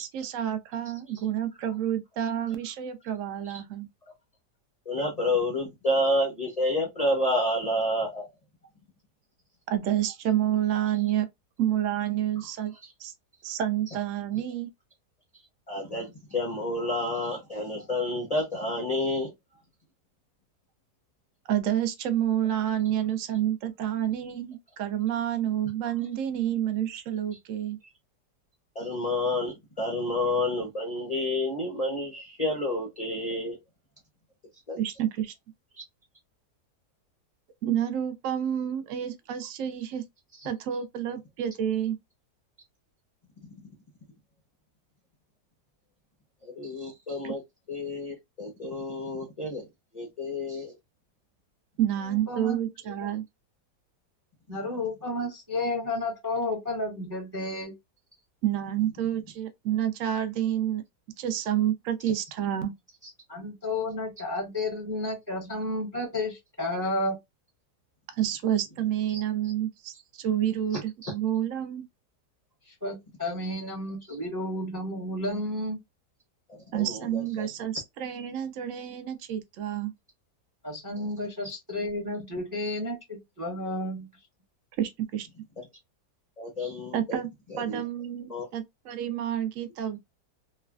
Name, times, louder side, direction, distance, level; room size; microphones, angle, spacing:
voice 1, 0.0-3.9 9.7-11.3 11.6-12.7 13.0-13.1 13.4-14.7 21.5-27.8 34.8-35.3 37.6-40.0 40.4-42.0 47.2-47.3 51.8-53.2 58.4-60.8 61.2-62.7 68.1-71.8 76.7-79.9 84.8-85.3 86.9-87.3 87.6-90.0, right 11 dB, 70° right, 0.7 m, -29 dB
voice 2, 4.9-8.3 12.8-12.9 15.7-19.3 28.7-33.6 34.7-34.8 35.7-35.8 40.4-40.5 43.4-43.7 46.4-47.4 47.7-49.7 49.9-50.7 69.1-69.2 71.0-71.1 76.5-77.5 81.0-81.1 85.6-85.7 86.4-87.2 87.5-87.8 88.3-88.5, left 1 dB, 60° left, 0.4 m, -30 dB
voice 3, 52.3-52.6 54.5-57.7 63.3-67.2 72.7-75.8 80.6-84.1, left 2 dB, 20° right, 0.5 m, -32 dB
3.1 x 2.2 x 2.3 m
omnidirectional pair, 1.8 m